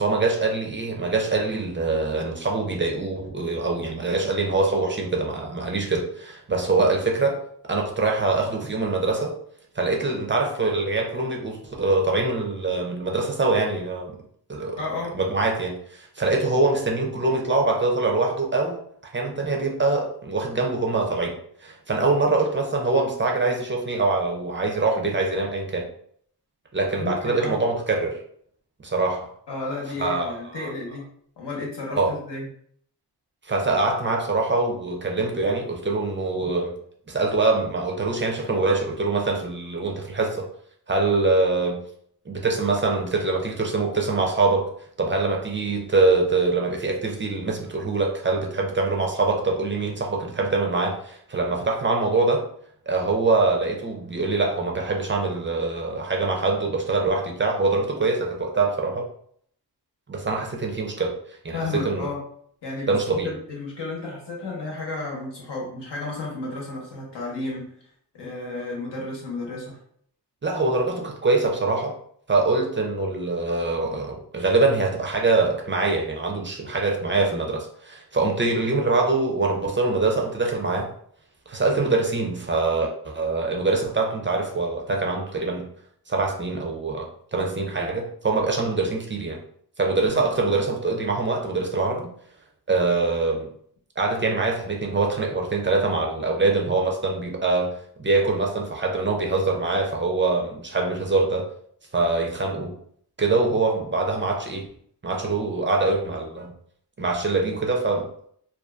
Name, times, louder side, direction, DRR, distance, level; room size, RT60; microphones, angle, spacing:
voice 1, 0.0-7.4 7.7-9.3 9.8-14.2 14.5-14.8 15.1-25.9 26.7-28.2 28.8-29.3 30.0-30.7 32.0-32.1 33.4-36.8 37.1-40.5 40.9-41.9 42.3-44.7 45.0-52.5 52.9-59.1 60.1-61.1 61.4-62.1 62.9-63.3 70.4-72.0 72.3-80.9 81.5-85.7 86.1-89.4 89.8-92.1 92.7-93.5 94.0-101.5 101.9-102.7 103.2-104.6 105.0-106.5 107.0-108.3, right 3 dB, 30° right, 0 dB, 0.4 m, -24 dB
voice 2, 14.8-15.1 26.9-27.6 29.5-31.1 31.4-32.5 61.5-62.2 62.6-67.7 68.1-69.8 90.1-90.2, left 3 dB, 85° left, -2 dB, 1.0 m, -32 dB
2.5 x 2.3 x 2.3 m, 0.64 s
wide cardioid pair, 100°, 41 cm